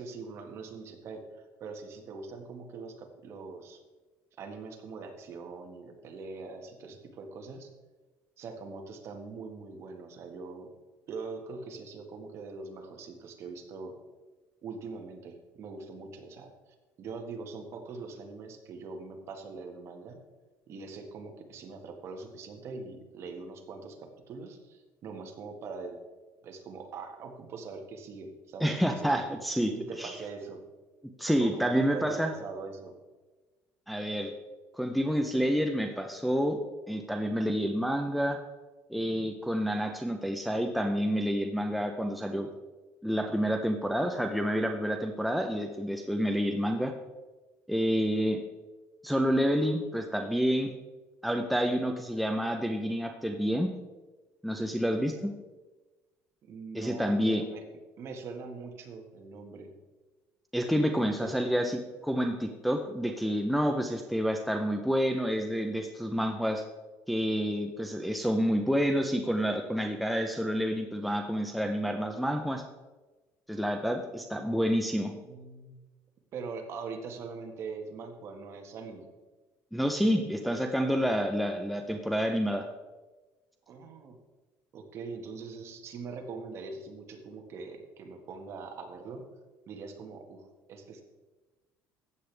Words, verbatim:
sí, bueno, no es un isekai, pero sí, si te gustan como que los, cap- los animes como de acción y de peleas y todo ese tipo de cosas, Sakamoto está muy, muy bueno. O sea, yo, yo creo que sí ha sido como que de los mejorcitos que he visto últimamente. Me gustó mucho. O sea, yo digo, son pocos los animes que yo me paso a leer el manga y ese como que sí me atrapó lo suficiente y leí unos cuantos capítulos, nomás como para, es como, ah, ocupo saber qué sigue, ¿sabes? No sé si, si te Sí, pasa eso sí, o también me cómo te ha pasa. pasado eso. A ver, con Demon Slayer me pasó, eh, también me leí el manga, eh, con Nanatsu no Taizai también me leí el manga cuando salió la primera temporada, o sea, yo me vi la primera temporada y des- después me leí el manga. Eh, Solo Leveling, pues también, ahorita hay uno que se llama The Beginning After the End, no sé si lo has visto, ese No, me, también. me, me suena mucho el nombre. Es que me comenzó a salir así como en TikTok de que no, pues este va a estar muy bueno, es de, de estos manhwas que pues eh, son muy buenos y con la, con la llegada de Solo Leveling pues van a comenzar a animar más manhwas. Pues la verdad está buenísimo. Mm, Pero ahorita solamente es manhwa, no es anime. No, sí, están sacando la, la, la temporada animada. Oh, ok, entonces es- sí me recomendarías así mucho como que, que me ponga a verlo. Dirías como, uff, este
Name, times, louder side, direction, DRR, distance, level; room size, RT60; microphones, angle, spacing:
voice 1, 0.0-3.8 4.4-7.7 8.4-10.7 11.1-14.0 14.6-16.6 17.0-20.2 20.7-26.0 26.4-29.2 29.8-30.6 31.4-33.0 42.3-42.5 56.4-57.6 58.0-59.7 61.2-61.3 75.2-75.8 76.3-79.1 83.7-84.2 84.7-89.3 89.7-91.0, right 4 dB, 45° right, 3 dB, 1.6 m, -42 dB
voice 2, 28.6-29.7 30.0-30.2 31.2-32.3 33.9-34.3 34.8-36.6 36.9-38.4 38.9-42.5 43.0-46.9 47.7-48.4 49.0-50.7 51.2-53.7 54.4-55.3 56.7-57.4 60.5-66.6 67.1-72.6 73.5-75.1 79.7-82.7, equal, ahead, 3 dB, 0.6 m, -28 dB
14.5 x 8.7 x 3.4 m, 1.2 s
cardioid pair, 150°, 6 cm